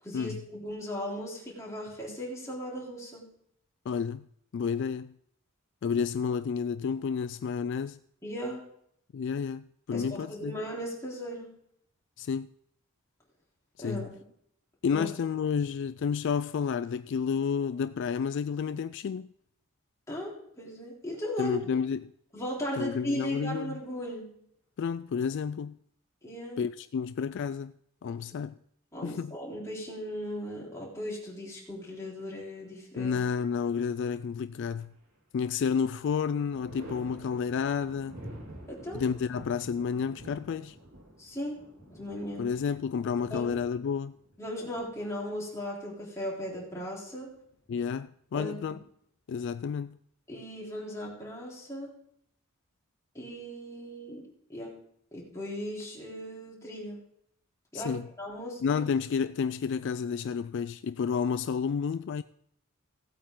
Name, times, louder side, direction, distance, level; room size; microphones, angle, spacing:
voice 1, 0.0-3.3 8.2-8.6 9.9-11.5 13.8-14.1 14.9-15.0 20.1-21.6 22.3-24.3 26.2-26.6 28.3-28.5 28.9-33.2 38.7-39.0 41.2-42.5 43.3-43.5 44.4-47.3 48.3-48.8 50.3-51.9 53.1-54.8 55.1-57.0 57.7-58.8, equal, 15° left, 3.6 m, -37 dB
voice 2, 3.9-4.2 4.5-5.1 5.8-8.0 9.1-10.6 12.2-12.5 13.8-14.1 14.8-19.3 21.4-22.1 22.8-23.8 24.8-25.8 26.6-27.7 28.0-28.5 29.0-29.3 33.0-34.9 35.3-38.2 38.9-40.8 42.4-44.2 47.7-48.8 49.3-50.0 57.7-58.1 58.6-62.2, left 6 dB, 60° left, 0.3 m, -30 dB
Thunder, 34.9-35.6 36.0-45.6 47.1-47.9, right 1 dB, 60° right, 4.4 m, -49 dB
17.0 x 8.5 x 3.8 m
head